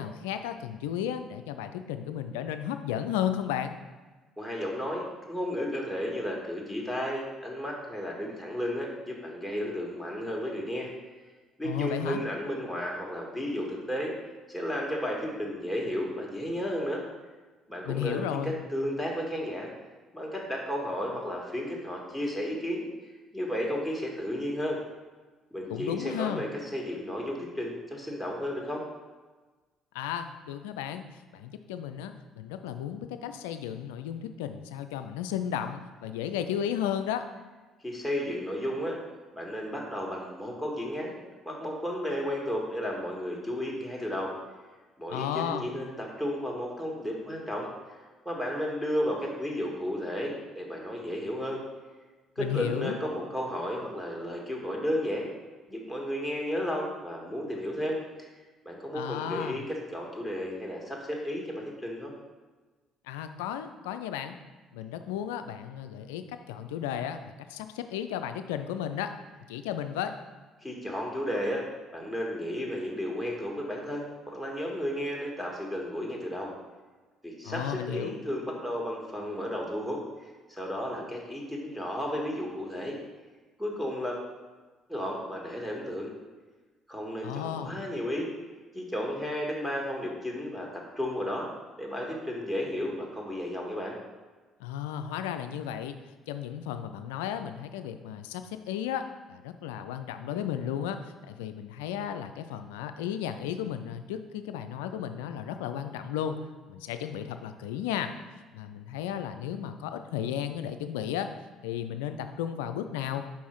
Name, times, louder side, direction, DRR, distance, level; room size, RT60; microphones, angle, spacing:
voice 1, 0.0-3.7 11.6-12.2 17.8-18.6 25.7-26.4 29.9-37.2 45.1-45.7 52.4-53.0 58.9-59.6 63.0-64.4 64.7-69.1 69.5-70.1 77.4-78.1 87.2-87.8 94.6-95.9 96.3-106.4 106.7-108.1 108.5-111.3 111.6-113.2, left 9 dB, 80° left, 9 dB, 0.4 m, -34 dB
voice 2, 4.4-10.9 11.6-14.1 14.5-17.0 17.7-18.4 18.7-19.7 20.1-22.8 23.3-24.8 25.5-28.8 37.8-39.0 39.3-41.2 41.5-44.3 45.0-47.7 48.3-51.6 52.4-55.3 55.7-58.0 58.7-59.6 59.9-62.1 70.6-71.6 71.9-76.5 77.2-80.0 80.5-83.0 83.6-84.2 84.9-86.1 86.9-88.3 88.8-91.5 91.8-93.9, equal, ahead, -3 dB, 1.9 m, -33 dB
5.4 x 4.5 x 4.6 m, 1.3 s
hypercardioid pair, 55°, 0 cm